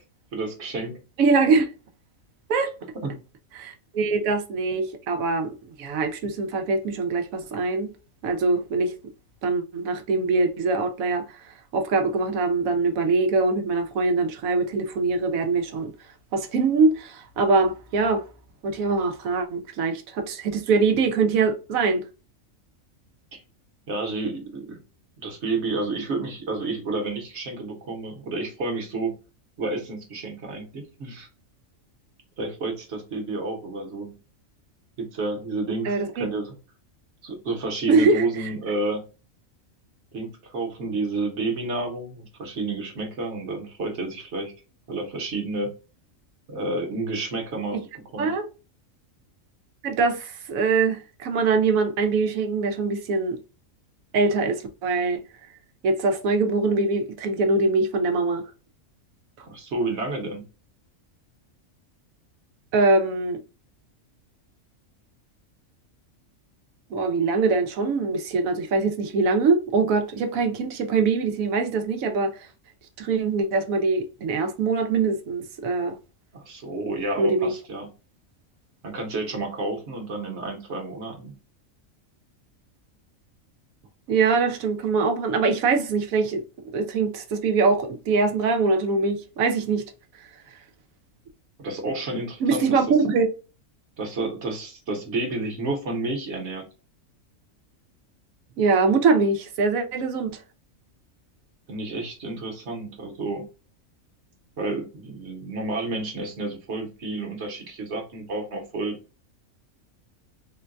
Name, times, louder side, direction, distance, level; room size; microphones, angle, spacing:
voice 1, 0.3-1.0 2.9-3.2 23.3-23.4 23.9-24.8 25.2-29.1 29.6-31.3 32.4-34.1 35.0-36.6 37.2-39.0 40.1-44.5 44.9-45.7 46.5-47.8 48.1-48.3 59.4-60.5 76.3-77.9 78.8-81.3 91.6-92.8 94.0-96.6 101.7-103.5 104.6-109.0, right 2 dB, 60° right, 1.3 m, -30 dB
voice 2, 1.2-1.7 2.5-2.7 3.5-7.9 8.2-8.9 9.4-11.4 11.7-15.9 16.3-18.2 18.6-22.1 35.8-36.3 37.9-38.2 48.2-48.5 49.8-53.4 54.1-55.2 55.8-58.4 62.7-63.4 66.9-72.5 73.0-76.0 77.2-77.5 84.1-86.4 86.7-89.8 92.4-93.3 98.6-100.4, right 4 dB, 90° right, 1.1 m, -23 dB
3.8 x 2.2 x 2.5 m
omnidirectional pair, 1.4 m